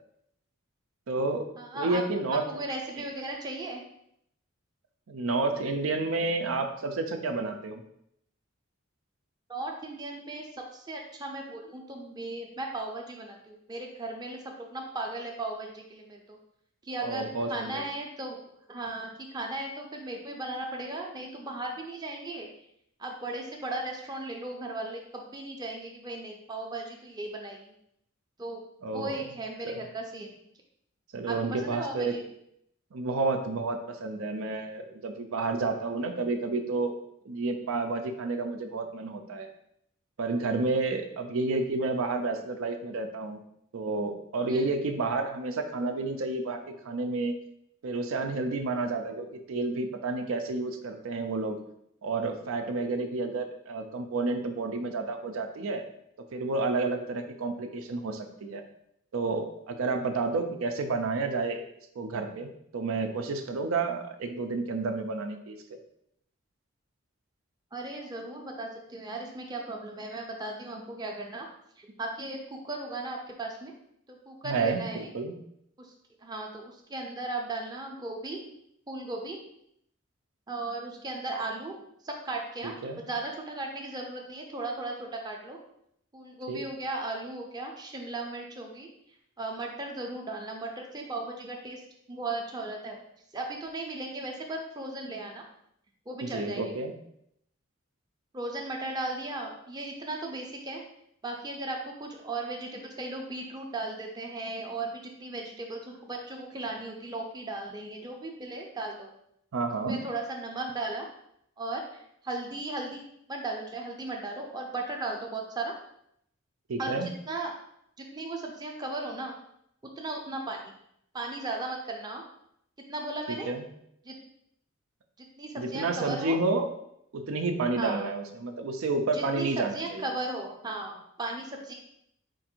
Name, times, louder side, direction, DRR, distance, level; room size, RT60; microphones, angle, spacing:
voice 1, 1.1-1.5 1.7-2.4 3.0-3.1 5.1-7.8 17.0-17.8 28.8-29.2 29.6-29.7 31.1-32.2 32.9-37.0 37.2-39.5 40.2-43.4 43.7-47.4 47.8-51.6 52.0-55.8 56.3-58.6 59.1-61.6 62.0-65.8 74.4-75.3 82.6-83.0 86.5-86.6 96.3-96.9 109.5-110.0 116.7-117.1 123.3-123.6 125.6-126.7 127.1-130.1, right 3 dB, 75° right, 6 dB, 0.5 m, -30 dB
voice 2, 1.6-2.0 2.3-3.8 9.5-16.4 16.8-18.4 18.7-22.5 23.0-27.7 28.4-28.6 28.9-30.4 31.3-32.2 44.5-44.7 67.7-71.5 71.8-73.7 74.1-75.1 75.8-75.9 76.2-78.4 78.9-79.4 80.5-81.7 82.0-85.6 86.1-88.9 89.4-91.8 92.1-93.0 93.3-95.5 96.1-96.7 98.3-100.8 101.2-109.1 109.9-111.1 111.6-113.0 113.3-115.7 116.8-117.5 118.0-119.3 120.0-120.6 121.1-122.2 122.9-123.5 124.0-124.1 125.4-126.4 127.8-128.1 129.1-129.5 129.7-131.7, right 2 dB, 20° right, 1 dB, 0.6 m, -36 dB
4.5 x 2.5 x 4.4 m, 0.74 s
head